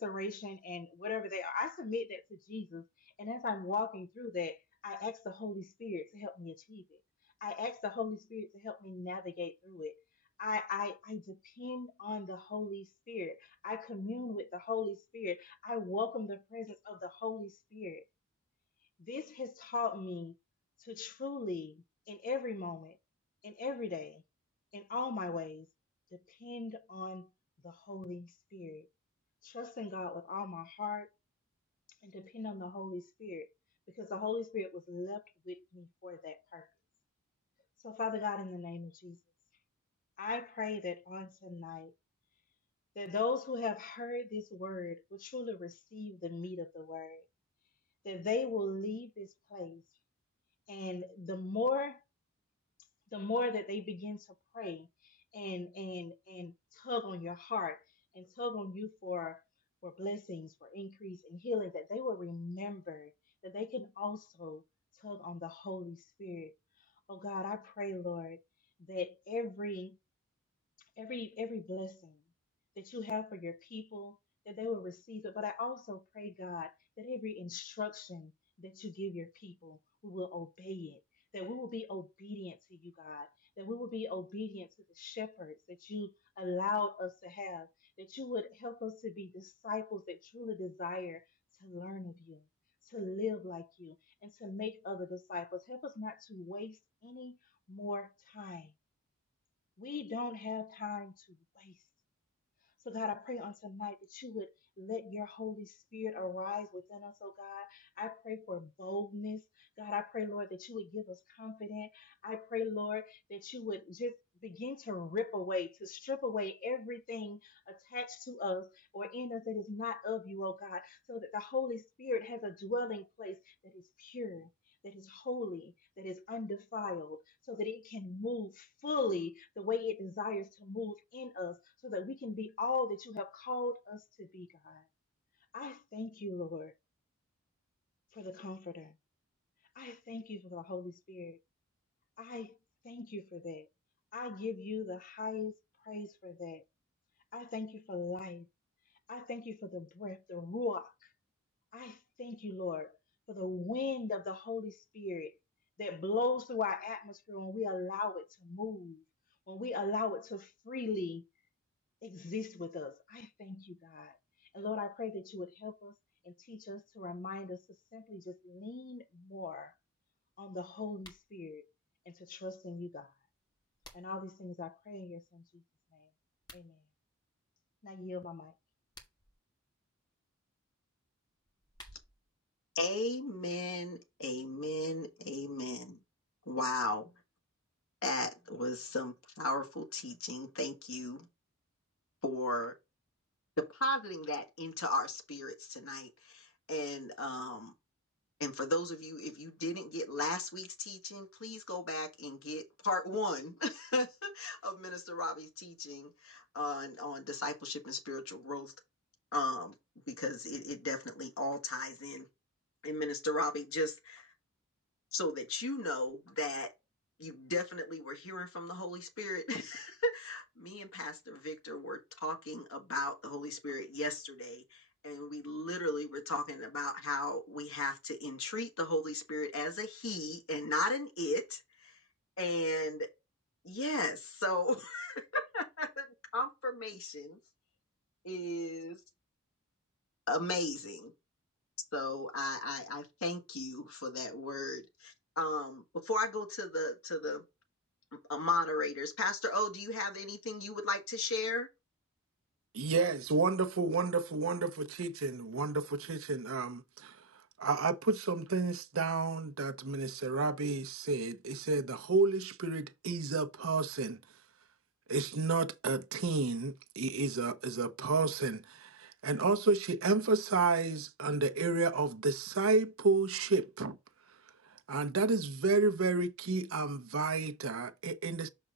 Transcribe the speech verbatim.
restoration and whatever they are. I submit that to Jesus. And as I'm walking through that, I ask the Holy Spirit to help me achieve it. I ask the Holy Spirit to help me navigate through it. I, I, I depend on the Holy Spirit. I commune with the Holy Spirit. I welcome the presence of the Holy Spirit. This has taught me to truly, in every moment, in every day, in all my ways, depend on the Holy Spirit. Trust in God with all my heart and depend on the Holy Spirit, because the Holy Spirit was left with me for that purpose. So, Father God, in the name of Jesus, I pray that on tonight, that those who have heard this word will truly receive the meat of the word, that they will leave this place, and the more, the more that they begin to pray and and and tug on your heart and tug on you for for blessings, for increase and healing, that they will remember that they can also tug on the Holy Spirit. Oh God, I pray, Lord, that every every every blessing that you have for your people, that they will receive it. But I also pray, God, that every instruction that you give your people, we will obey it, that we will be obedient to you, God, that we will be obedient to the shepherds that you allowed us to have, that you would help us to be disciples that truly desire to learn of you, to live like you, and to make other disciples. Help us not to waste any more time. We don't have time to waste. So God, I pray on tonight that you would let your Holy Spirit arise within us, oh God. I pray for boldness. God, I pray, Lord, that you would give us confidence. I pray, Lord, that you would just begin to rip away, to strip away everything attached to us or in us that is not of you, oh God, so that the Holy Spirit has a dwelling place that is pure, that is holy, that is undefiled, so that it can move fully the way it desires to move in us, so that we can be all that you have called us to be, God. I thank you, Lord, for the Comforter. I thank you for the Holy Spirit. I thank you for that. I give you the highest praise for that. I thank you for life. I thank you for the breath, the ruach. I thank you, Lord, for the wind of the Holy Spirit that blows through our atmosphere when we allow it to move, when we allow it to freely exist with us. I thank you, God. And Lord, I pray that you would help us and teach us, to remind us to simply just lean more on the Holy Spirit and to trust in you, God. And all these things I pray in your Son Jesus' name. Amen. Now yield my mic. Amen, amen, amen. Wow. That was some powerful teaching. Thank you for depositing that into our spirits tonight. And um, and for those of you, if you didn't get last week's teaching, please go back and get part one of Minister Robbie's teaching on, on discipleship and spiritual growth, um, because it, it definitely all ties in. And Minister Robbie, just so that you know that you definitely were hearing from the Holy Spirit, me and Pastor Victor were talking about the Holy Spirit yesterday, and we literally were talking about how we have to entreat the Holy Spirit as a he and not an it. And yes, so confirmation is amazing. So I, I, I thank you for that word. Um, before I go to the to the uh, moderators, Pastor O, do you have anything you would like to share? Yes, wonderful, wonderful, wonderful teaching, wonderful teaching. Um, I, I put some things down that Minister Robbie said. He said the Holy Spirit is a person. It's not a thing. He is a is a person. And also she emphasized on the area of discipleship. And that is very, very key and vital in the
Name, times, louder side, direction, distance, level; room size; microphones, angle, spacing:
voice 1, 0.0-2.8 3.2-4.6 4.8-6.8 7.4-10.0 10.4-18.0 19.1-20.3 20.8-23.0 23.4-24.2 24.7-25.7 26.1-27.3 27.6-28.9 29.4-31.1 32.0-33.5 34.0-36.7 37.8-39.2 40.2-41.9 43.0-47.2 48.0-49.8 50.7-52.0 53.1-54.3 54.5-54.9 55.3-57.8 58.1-59.4 59.8-63.1 63.4-64.6 65.0-66.5 67.1-68.4 68.9-70.0 71.0-72.2 72.8-74.2 74.5-78.3 78.6-79.8 80.0-81.0 81.3-83.3 83.6-84.7 85.0-87.7 88.0-91.2 91.6-92.4 92.9-94.0 94.2-96.8 97.0-97.4 97.7-98.7 99.8-101.3 101.6-101.7 102.9-104.5 104.8-109.4 109.8-124.5 124.8-127.2 127.5-131.6 131.8-134.8 135.5-136.7 138.1-138.9 139.8-141.4 142.2-142.6 142.8-143.7 144.1-145.6 145.9-146.6 147.3-148.5 149.1-150.9 151.7-153.0 153.3-155.3 155.8-159.0 159.5-161.2 162.0-164.2 164.5-165.9 166.3-167.6 167.9-169.7 170.4-171.6 172.1-173.1 173.9-175.4 175.9-176.1 176.5-176.8 177.8-178.5, left 3 dB, 40° left, 0.5 m, -39 dB
sound 1, 171.0-171.3 173.3-174.3 176.3-176.7 178.7-179.4 181.4-182.3, left 1 dB, 20° left, 1.7 m, -56 dB
voice 2, 182.7-186.0 186.4-187.0 188.0-191.3 192.2-192.7 193.7-197.7 198.4-208.7 209.3-209.7 210.1-212.3 212.8-214.3 215.1-216.7 217.2-231.9 232.4-233.1 233.6-236.1 236.3-237.4 238.2-239.0 240.3-241.1 241.9-247.4 248.3-251.7, left 2 dB, 80° left, 1.7 m, -36 dB
voice 3, 252.7-257.2 257.6-264.2 265.1-274.0 274.9-278.5, right 3 dB, 75° right, 0.8 m, -31 dB
6.7 x 4.2 x 3.7 m
head